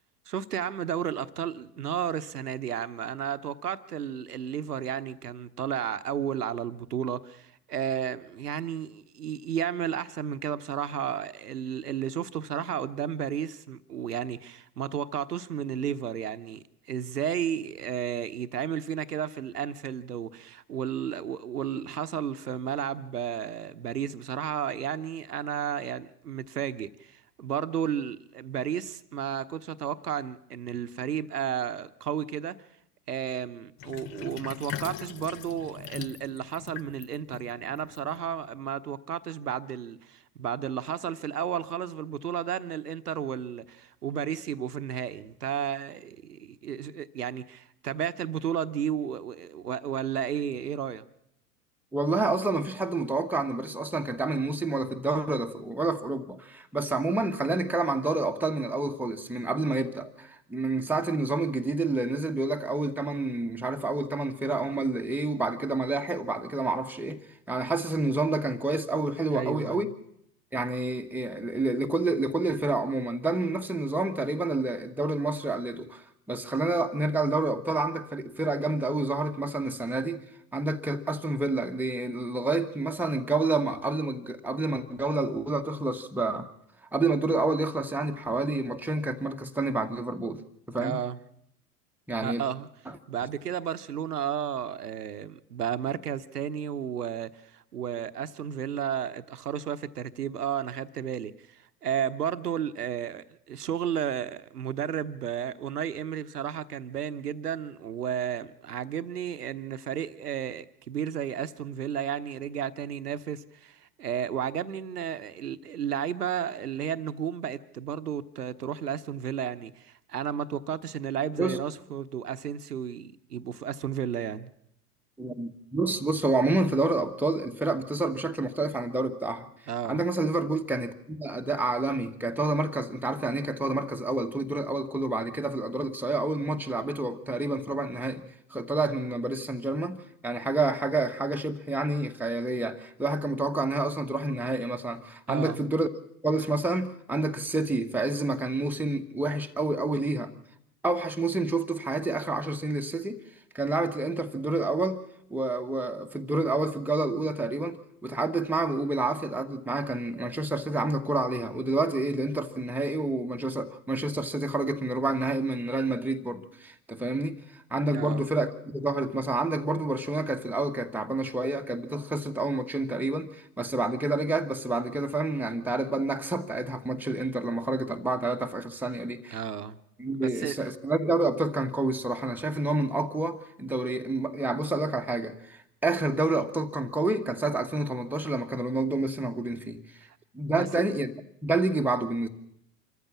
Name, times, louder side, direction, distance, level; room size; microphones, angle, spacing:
voice 1, 0.3-32.6 33.1-51.0 69.3-69.8 90.8-91.2 92.2-92.7 93.1-124.5 129.7-130.0 145.3-145.6 167.9-168.2 179.3-179.8 180.1-180.6 190.5-190.7, right 9 dB, 80° right, 1.0 m, -33 dB
Sink (filling or washing), 33.8-38.5, left 12 dB, 40° left, 1.0 m, -41 dB
voice 2, 51.9-67.2 67.5-69.9 70.5-80.2 80.5-86.5 86.9-90.4 90.7-91.0 92.1-92.4 121.4-121.6 125.2-129.5 129.9-145.9 146.2-150.3 150.8-153.2 153.5-155.0 155.3-179.4 180.0-189.8 190.3-191.1 191.4-192.3, right 2 dB, 5° right, 1.3 m, -29 dB
26.0 x 14.0 x 7.3 m
figure-of-eight pair, 95°, 46 cm